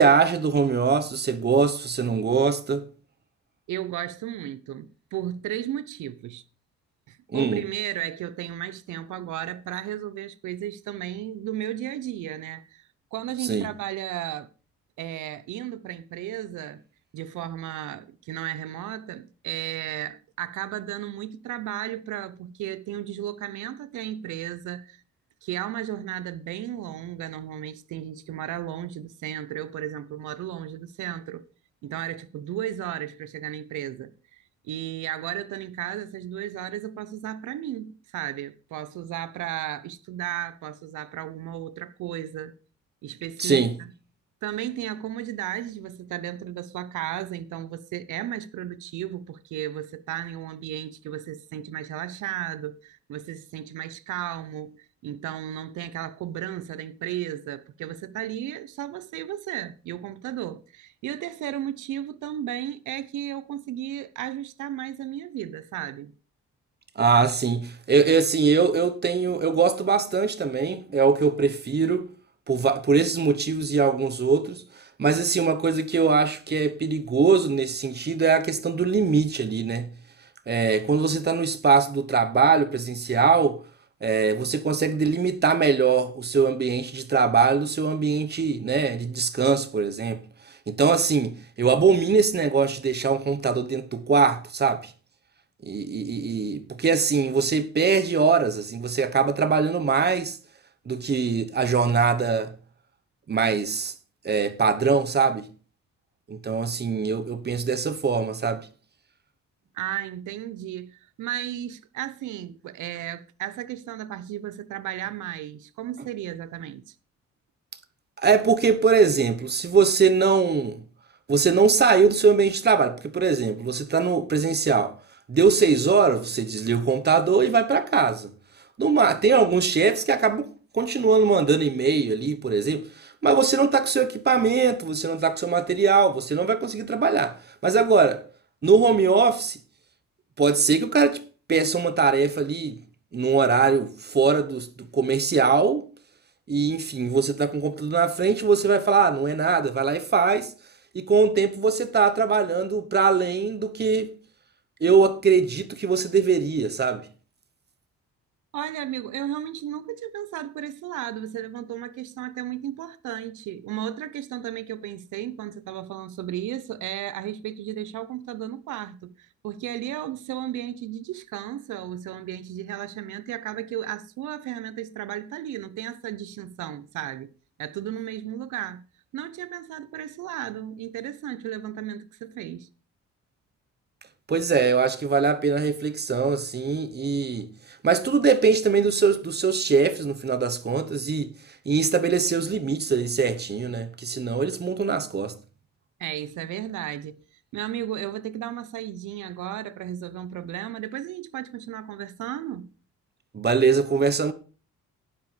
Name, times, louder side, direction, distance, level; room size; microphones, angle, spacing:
voice 1, 0.0-2.9 7.3-7.6 13.4-13.7 43.4-43.7 67.0-72.1 72.5-74.6 75.0-79.9 80.5-83.6 84.0-90.2 90.7-94.9 95.6-100.4 100.9-102.5 103.3-103.9 104.2-105.5 106.3-108.7 118.2-120.8 121.3-125.0 125.3-128.3 128.8-137.4 137.6-138.3 138.6-139.6 140.4-141.2 141.5-142.8 143.1-145.9 146.5-150.5 150.9-154.2 154.8-157.1 184.3-187.5 187.8-191.3 191.7-195.4 203.3-204.3, right 5 dB, 35° right, 1.1 m, -22 dB
voice 2, 3.7-6.4 7.1-12.8 13.1-14.5 15.0-16.8 17.1-25.0 25.4-31.5 31.8-42.5 43.0-43.9 44.4-66.1 109.7-116.9 158.5-177.3 177.6-178.8 179.1-182.7 196.0-197.2 197.5-202.7, right 12 dB, 80° right, 0.9 m, -34 dB
12.5 x 10.5 x 3.3 m
cardioid pair, 90°, 30 cm